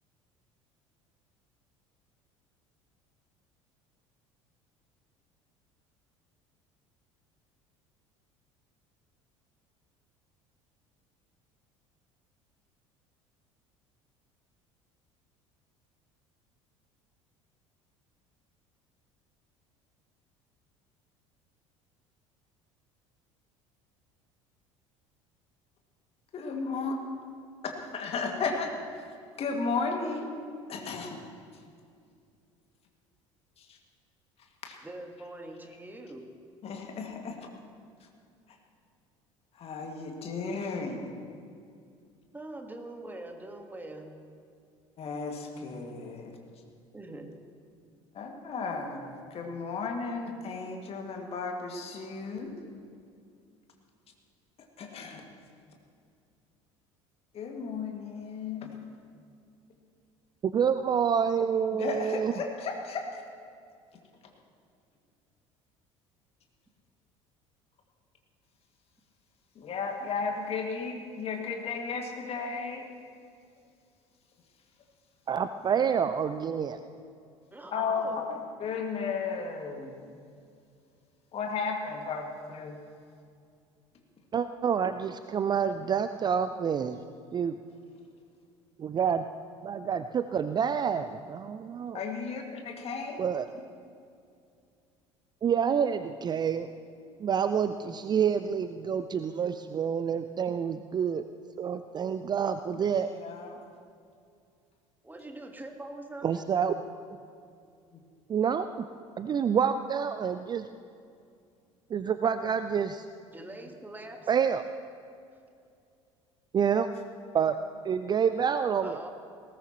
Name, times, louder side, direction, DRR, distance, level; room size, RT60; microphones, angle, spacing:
voice 1, 26.3-27.0 27.6-28.7 29.4-30.3 30.7-31.2 33.6-33.7 34.7-34.8 36.6-37.4 39.6-41.1 45.0-46.3 48.1-52.6 54.8-55.2 57.4-58.7 61.7-63.2 69.6-72.8 77.7-79.9 81.3-82.8 91.9-93.2 97.9-98.0 102.9-103.6, left 4 dB, 40° left, 2 dB, 2.2 m, -34 dB
voice 2, 34.8-36.3 42.3-44.2 46.9-47.4 77.5-78.3 105.0-106.5 113.3-114.3 115.3-115.4 118.8-119.1, right 2 dB, 10° right, 4 dB, 1.6 m, -43 dB
voice 3, 60.4-62.3 75.3-76.8 84.3-87.0 87.3-87.6 88.8-89.2 89.6-92.0 93.2-93.5 95.4-96.7 97.2-101.2 101.6-103.1 106.2-106.7 108.3-108.9 109.2-110.7 111.9-113.0 114.3-114.6 116.5-116.9 117.3-117.6 117.8-119.0, right 7 dB, 25° right, 11 dB, 0.5 m, -28 dB
20.0 x 17.5 x 3.1 m, 2.4 s
figure-of-eight pair, 65°, 16 cm